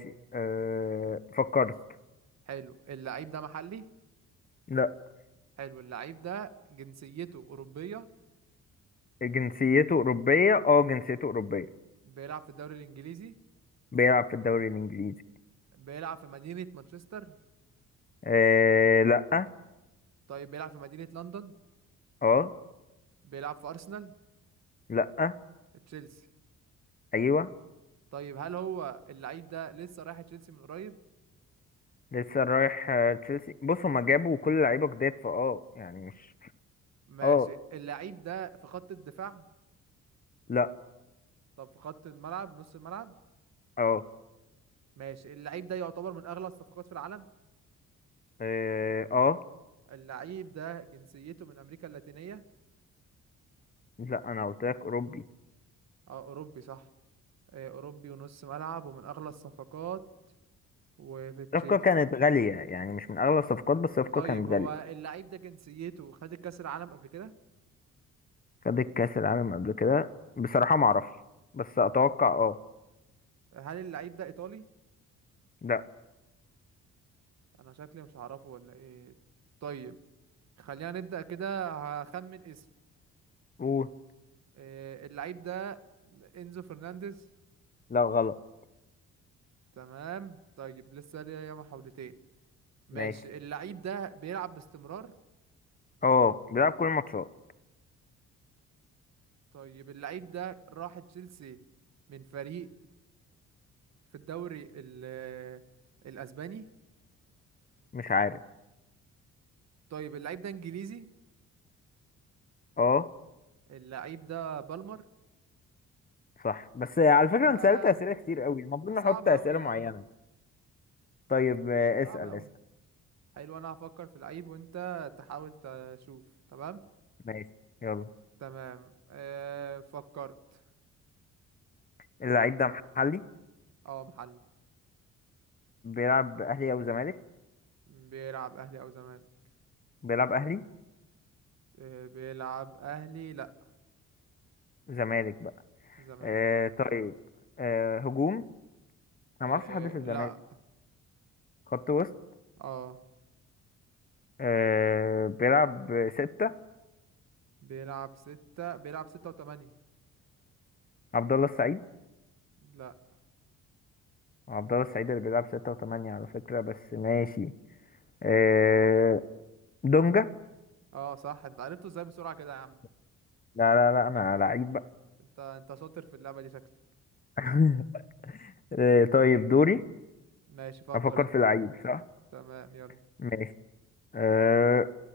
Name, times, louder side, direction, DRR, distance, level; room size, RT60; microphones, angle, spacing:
voice 1, 0.0-1.7 4.7-4.9 9.2-11.7 13.9-15.1 18.2-19.5 22.2-22.5 24.9-25.4 27.1-27.5 32.1-36.1 37.2-37.5 40.5-40.7 43.8-44.0 48.4-49.4 54.0-55.2 61.5-64.7 68.6-70.1 70.4-71.1 71.5-72.6 75.6-75.8 83.6-83.9 87.9-88.3 92.9-93.1 96.0-97.3 107.9-108.4 112.8-113.1 116.4-120.0 121.3-122.4 127.2-127.4 127.8-128.1 132.2-133.2 135.8-137.2 140.0-140.6 144.9-145.5 146.2-147.1 147.6-148.4 149.4-150.3 151.7-152.1 154.4-156.5 161.1-161.8 164.5-167.5 168.2-169.3 169.8-170.3 173.6-174.8 177.4-178.0 178.4-179.8 180.9-182.0 183.2-183.5 184.1-184.9, left 5 dB, 30° left, 16 dB, 1.1 m, -26 dB
voice 2, 2.5-3.9 5.6-8.1 12.0-13.3 15.7-17.3 20.3-21.5 23.2-24.1 25.9-26.3 28.1-31.0 37.1-39.4 41.6-43.1 45.0-47.3 49.9-52.4 56.1-56.9 57.5-60.1 61.0-61.8 64.1-67.3 73.5-74.7 77.6-79.1 79.6-80.0 80.6-82.6 84.5-85.8 86.1-87.2 89.8-92.1 92.9-95.1 99.5-101.6 102.1-102.7 104.1-105.6 106.0-106.7 109.9-111.1 113.7-115.0 117.4-118.0 118.9-119.8 122.0-122.5 123.3-126.2 126.5-126.8 128.4-130.6 133.8-134.4 137.9-139.2 141.8-143.5 146.0-146.4 149.4-150.4 152.6-153.0 157.6-159.7 162.6-162.9 170.9-172.8 175.4-176.6 180.5-181.3 182.3-183.0, right 9 dB, 60° right, 12 dB, 1.9 m, -41 dB
29.0 x 22.5 x 8.7 m, 1.0 s
cardioid pair, 90°, 30 cm